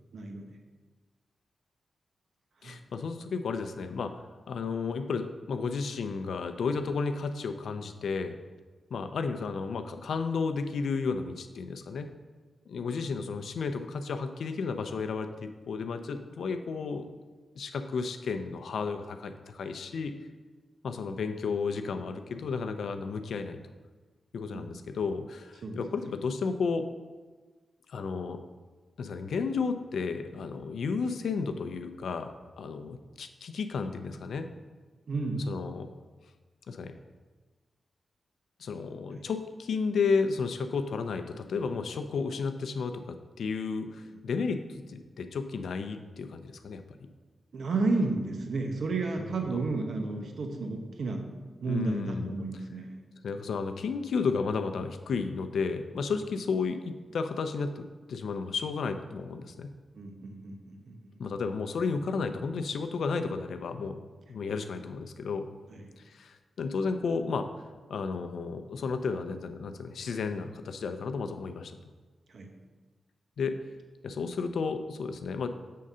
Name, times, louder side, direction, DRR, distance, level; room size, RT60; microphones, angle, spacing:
voice 1, 0.1-0.4 2.6-2.8 24.4-24.7 25.6-25.8 35.1-35.4 47.5-51.2 51.6-53.0 60.0-61.1 62.0-62.1 65.7-65.8 72.3-72.5, right 3 dB, 75° right, 3 dB, 0.8 m, -32 dB
voice 2, 2.6-8.4 8.9-12.1 12.7-17.0 17.6-20.1 20.8-23.6 24.3-26.9 27.9-28.4 29.0-34.5 35.5-35.9 36.7-36.9 38.6-46.8 49.3-49.6 51.6-52.3 53.2-59.7 61.2-64.0 64.3-65.5 66.0-67.5 67.9-71.8 73.4-73.5 74.0-75.5, left 4 dB, 85° left, 8 dB, 0.5 m, -33 dB
7.5 x 3.8 x 5.5 m, 1.3 s
wide cardioid pair, 90°, 0 cm